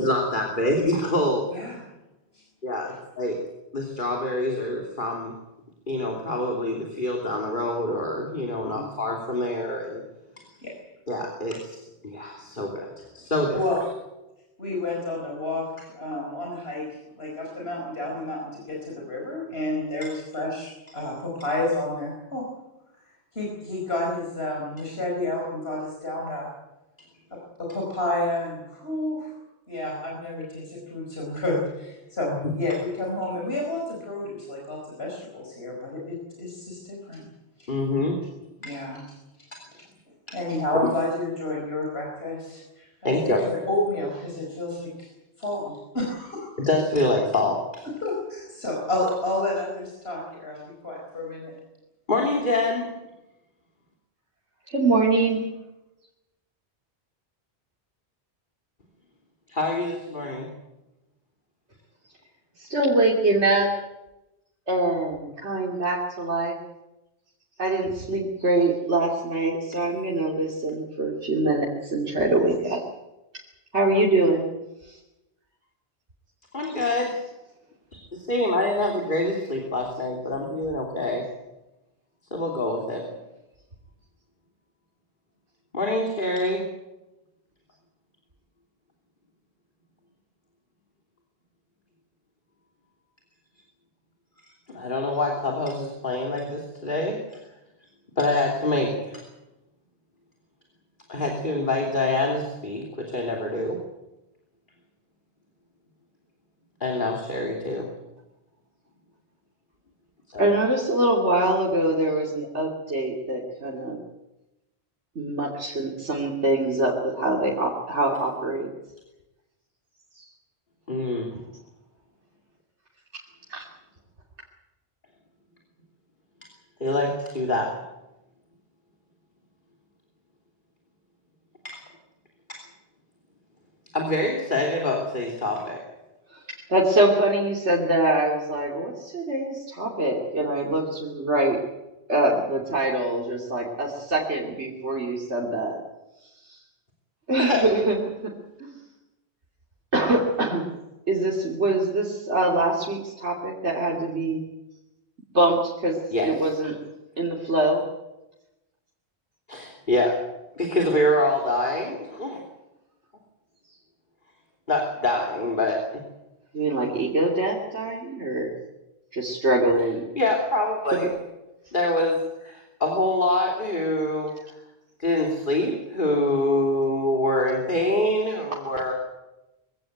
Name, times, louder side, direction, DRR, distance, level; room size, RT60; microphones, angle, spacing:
voice 1, 0.0-1.8 2.6-3.4 3.7-5.4 5.9-10.0 11.1-13.6 20.0-20.1 32.3-32.4 37.7-38.2 38.6-38.7 40.3-40.4 43.0-43.5 46.6-47.8 52.1-52.9 59.5-60.5 76.5-77.2 77.9-81.2 82.3-83.0 85.7-86.6 94.7-97.2 98.2-99.2 101.1-103.8 106.8-107.9 110.3-110.5 120.9-121.3 126.8-127.7 131.6-131.8 132.5-132.6 133.9-135.8 147.4-147.6 156.1-156.5 159.5-160.2 160.6-162.4 164.7-166.0 170.2-171.1 171.7-174.3 175.0-178.9, left 1 dB, 50° left, 0 dB, 3.3 m, -25 dB
voice 2, 1.5-1.8 2.3-2.4 2.9-3.0 8.7-8.9 10.6-10.7 13.5-13.8 14.6-16.8 17.2-22.5 23.3-26.5 27.3-29.3 29.7-37.2 37.6-37.7 38.6-39.0 39.7-39.8 40.3-45.1 45.4-46.7 48.0-51.5, left 2 dB, 65° left, -2 dB, 5.3 m, -30 dB
voice 3, 54.7-55.4 62.6-63.7 64.7-66.6 67.6-72.8 73.7-74.5 74.9-75.0 110.4-114.0 115.1-118.7 120.2-120.3 123.5-123.6 136.7-141.6 142.1-145.8 147.3-148.0 148.6-148.7 149.9-150.6 151.1-154.4 155.3-156.0 156.2-156.8 157.2-157.8 166.5-168.5 169.1-170.1 171.0-171.1, right 2 dB, 90° right, -2 dB, 3.2 m, -24 dB
23.5 x 16.0 x 9.2 m, 0.97 s
omnidirectional pair, 1.1 m